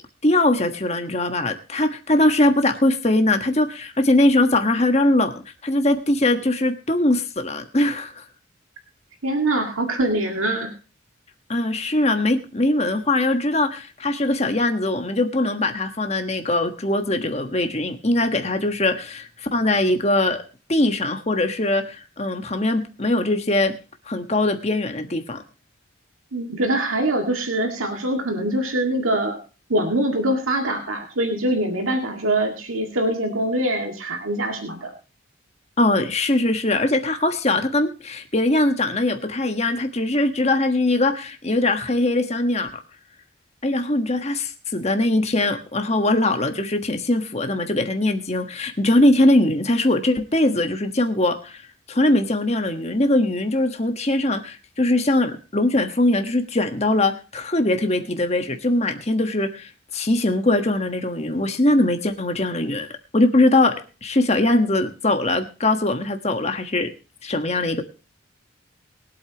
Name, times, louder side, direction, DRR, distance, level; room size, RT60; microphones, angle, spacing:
voice 1, 0.2-8.2 11.5-20.4 20.7-23.7 24.1-25.4 35.8-42.8 43.6-51.6 51.9-62.9 63.1-66.9 67.2-67.8, left 2 dB, 30° left, 6 dB, 1.4 m, -21 dB
voice 2, 9.2-10.7 26.3-29.4 29.7-34.9, right 1 dB, 90° right, 3 dB, 2.1 m, -23 dB
22.5 x 8.5 x 3.0 m, 0.35 s
head